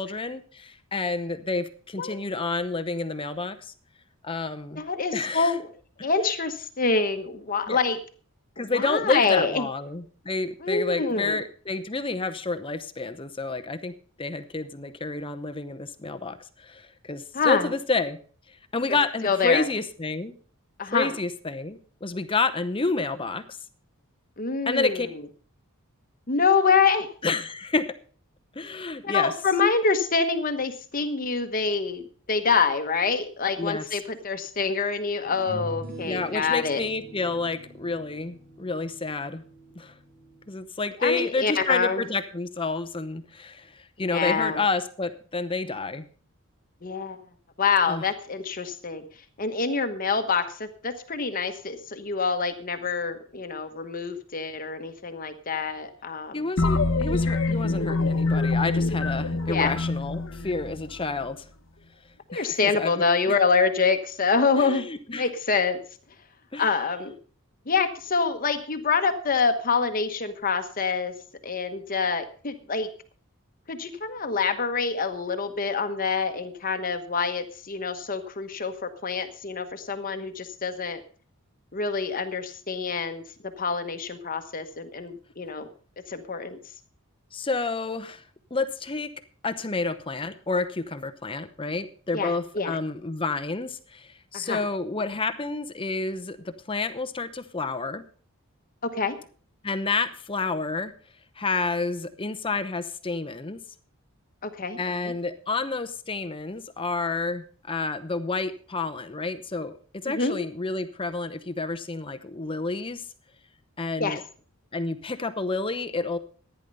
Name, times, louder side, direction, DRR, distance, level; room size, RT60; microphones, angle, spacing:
voice 1, 0.0-3.7 4.2-4.8 5.1-5.6 6.0-6.1 7.7-7.8 8.6-13.9 14.2-18.2 18.5-20.3 20.8-23.6 24.7-25.1 27.2-27.9 28.5-29.3 33.6-34.0 36.0-39.4 39.8-40.0 40.5-46.1 47.9-48.0 56.3-61.4 62.3-63.4 64.6-65.3 66.5-66.7 87.3-88.2 88.5-89.1 89.4-96.4 96.7-98.0 99.6-100.9 101.4-103.6 104.8-109.8 110.0-113.0 113.8-114.2 114.7-116.2, left 3 dB, 25° left, 10 dB, 0.8 m, -29 dB
voice 2, 4.8-5.7 6.0-8.0 8.7-9.7 10.6-11.4 17.3-17.7 19.2-19.7 20.8-21.1 24.4-25.0 26.3-27.1 29.0-36.8 41.0-42.0 44.1-44.6 46.8-47.2 47.6-49.1 49.4-56.4 59.5-59.7 62.3-64.8 65.1-65.8 66.6-67.1 67.7-71.1 71.4-72.9 73.7-81.0 81.7-83.2 83.6-85.7 86.1-86.6 92.1-92.7 94.3-94.6 98.9-99.2 104.4-104.8 110.1-110.4 114.0-114.2, left 5 dB, 40° left, 7 dB, 1.1 m, -26 dB
sound 1, 34.2-34.3 35.2-40.5, right 1 dB, 40° right, 3.0 m, -42 dB
sound 2, 56.6-61.3, left 3 dB, 65° left, 1.1 m, -25 dB
14.5 x 10.0 x 5.4 m, 0.43 s
head